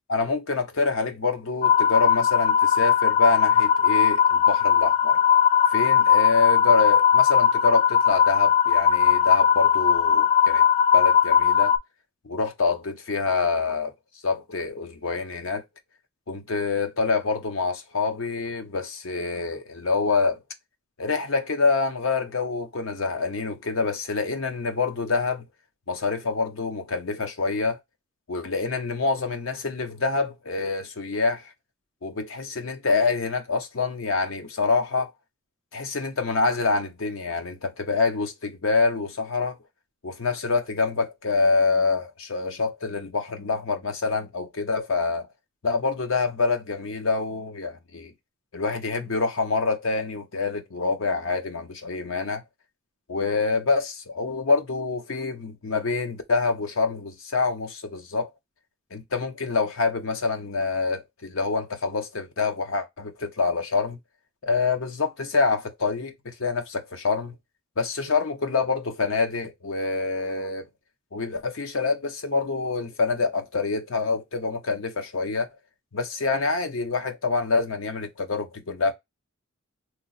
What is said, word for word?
انا ممكن اقترح عليك برضو تجرب مثلا تسافر بقى ناحية ايه البحر الاحمر. فين آه جر... مثلا تجرب تطلع دهب. يعني دهب برضو كانت بلد جميلة، ورحت قضيت فيها بالظبط اسبوعين هناك. كنت طالع برضو مع اصحابي، بس آه، اللي هو رحلة كده نغير جو، كنا زهقانين وكده. بس لقينا ان برضو دهب مصاريفها برضو مكلفة شوية. ولقينا ان معظم الناس اللي في دهب آه، سياح. وبتحس ان انت قاعد هناك اصلا، يعني بصراحة تحس ان انت منعزل عن الدنيا. يعني انت بتبقى قاعد وسط جبال وصحراء، وفي نفس الوقت جنبك آه، ش- شط للبحر الاحمر مثلا او كده. ف لا برضو دهب بلد جميلة، ويعني الواحد يحب يروحها مرة تاني وتالت ورابع عادي، ما عندوش أي مانع. وبس. وبرضو في ما بين دهب وشرم ساعة ونص بالظبط. انت ممكن لو حابب مثلا آه، اللي هو انت خلصت في دهب وحابب تطلع على شرم، آه، بالظبط ساعة في الطريق بتلاقي نفسك في شرم. بس شرم كلها برضو فنادق و... وبيبقى في شالات، بس برضو الفنادق أكتريتها وبتبقى مكلفة شوية. بس يعني عادي، الواحد طبعا لازم يعمل التجارب دي كلها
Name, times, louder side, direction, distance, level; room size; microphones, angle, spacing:
voice 1, 0.1-5.2 5.7-10.7 10.9-11.7 12.2-13.9 14.2-15.6 16.3-20.4 21.0-25.4 25.9-27.8 28.3-31.5 32.0-35.1 35.7-39.6 40.0-45.3 45.6-48.1 48.5-52.4 53.1-58.3 58.9-64.0 64.4-67.3 67.8-70.7 71.1-75.5 75.9-78.9, left 4 dB, 75° left, 0.7 m, -26 dB
sound 1, 1.6-11.8, left 8 dB, 40° left, 0.4 m, -19 dB
3.0 x 2.0 x 3.9 m
head